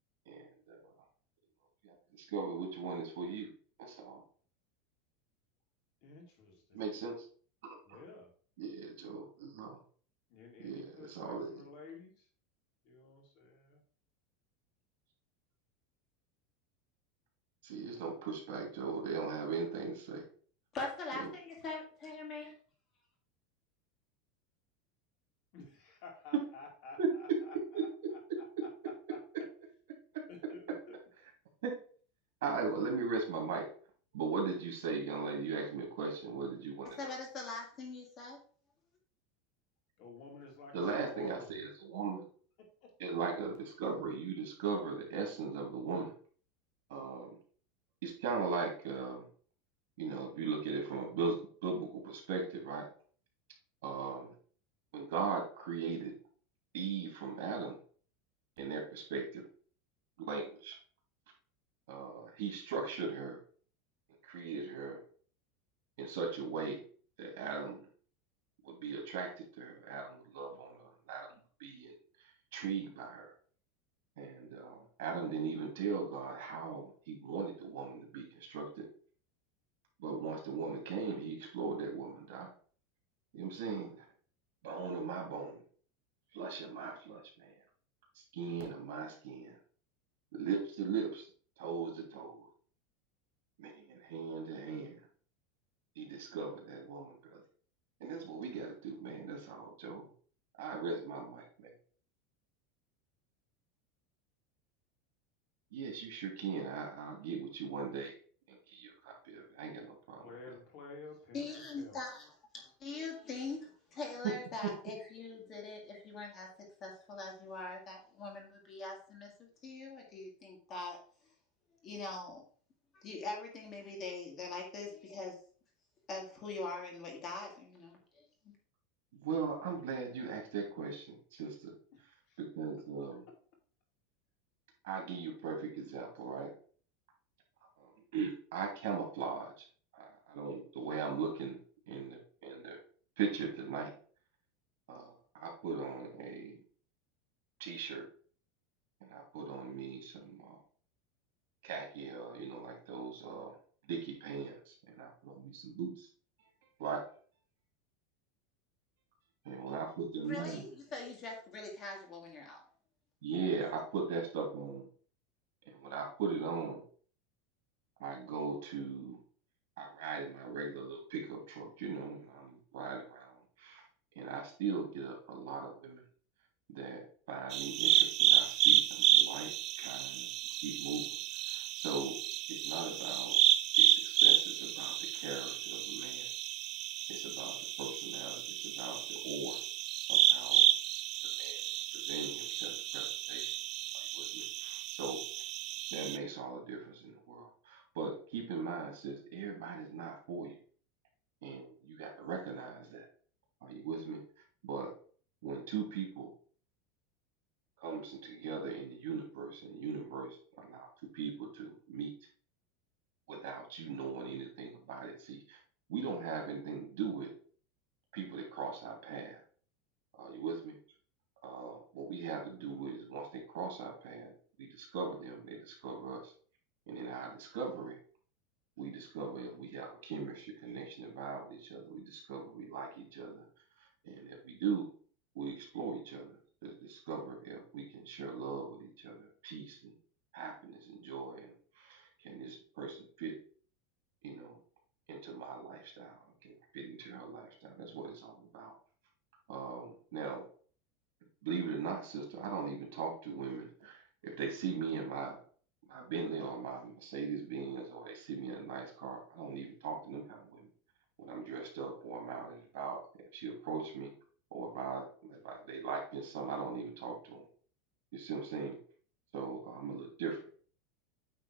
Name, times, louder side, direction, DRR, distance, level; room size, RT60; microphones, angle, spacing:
voice 1, 0.3-0.8 1.8-3.5 3.8-4.2 6.7-7.2 7.6-8.0 8.6-9.8 10.6-11.5 17.6-20.2 21.2-21.3 27.0-27.1 27.7-27.8 31.6-31.7 32.4-33.6 34.1-37.0 40.7-42.3 43.0-46.1 46.9-47.3 48.0-49.3 50.0-52.9 53.8-54.3 54.9-56.1 56.7-57.8 58.6-59.4 60.2-60.8 61.9-63.4 64.2-65.0 66.0-66.8 67.2-67.9 68.6-71.9 72.5-73.3 74.2-78.8 80.0-82.5 83.3-84.0 84.6-85.6 86.3-87.5 88.1-89.6 90.3-91.3 91.6-92.5 93.6-95.0 96.0-97.4 98.0-100.0 100.6-101.4 105.7-108.1 108.5-110.3 129.1-131.8 132.4-133.2 134.8-136.5 137.8-139.6 139.9-141.6 141.9-142.8 143.2-143.9 144.9-146.6 147.6-148.1 149.0-150.6 151.6-153.5 153.9-156.1 156.8-157.0 159.4-160.6 163.2-164.9 165.7-166.8 168.0-169.2 169.8-173.8 174.1-176.0 176.7-177.0 177.3-180.3 180.6-181.2 181.5-182.1 182.5-183.4 183.7-186.3 187.1-189.6 190.1-190.6 191.4-191.6 191.9-193.5 194.1-195.2 195.9-200.5 201.4-203.0 203.6-204.2 204.6-204.9 205.4-206.3 207.8-210.9 211.1-212.1 213.3-215.6 215.9-217.3 218.1-219.4 220.2-220.8 221.4-226.3 226.9-228.0 228.8-233.4 234.0-234.8 235.3-236.3 236.6-239.9 240.3-243.3 244.2-244.6 245.1-246.2 246.4-248.7 249.5-250.4 251.4-254.0 254.2-255.4 255.9-260.7 261.2-263.0 263.3-264.1 264.5-267.4 268.1-268.8 269.3-270.4, right 5 dB, 80° right, 2 dB, 2.8 m, -39 dB
voice 2, 6.0-6.8 7.8-8.3 10.3-12.3 12.8-13.8 25.5-27.9 28.6-28.7 30.3-31.0 40.0-41.6 42.6-42.9 110.2-111.5 111.8-112.0 131.9-132.0 132.3-132.4, left 3 dB, 50° left, 1 dB, 2.3 m, -52 dB
voice 3, 20.7-22.5 36.9-38.4 111.3-121.0 121.8-122.4 122.9-125.4 126.1-128.5 160.2-162.6, left 3 dB, 25° left, 1 dB, 2.0 m, -43 dB
sound 1, 177.5-196.2, right 15 dB, 40° right, 0.4 m, -31 dB
8.9 x 3.7 x 4.4 m, 0.43 s
supercardioid pair, 175°, 0 cm